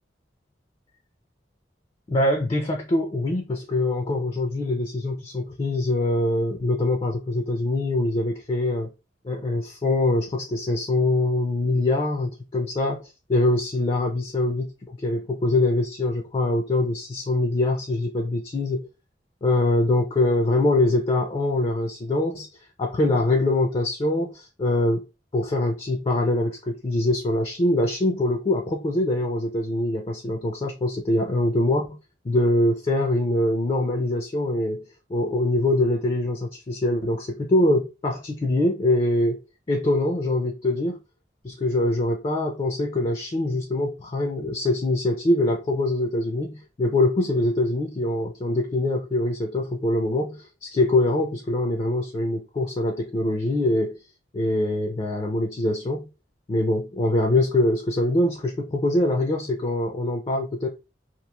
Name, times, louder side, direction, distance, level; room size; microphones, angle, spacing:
voice 1, 2.1-8.9 9.2-18.9 19.4-22.5 22.8-25.0 25.3-32.0 32.2-39.4 39.7-41.0 41.4-54.0 54.3-56.1 56.5-60.7, left 1 dB, 30° left, 0.3 m, -24 dB
2.9 x 2.4 x 2.2 m
head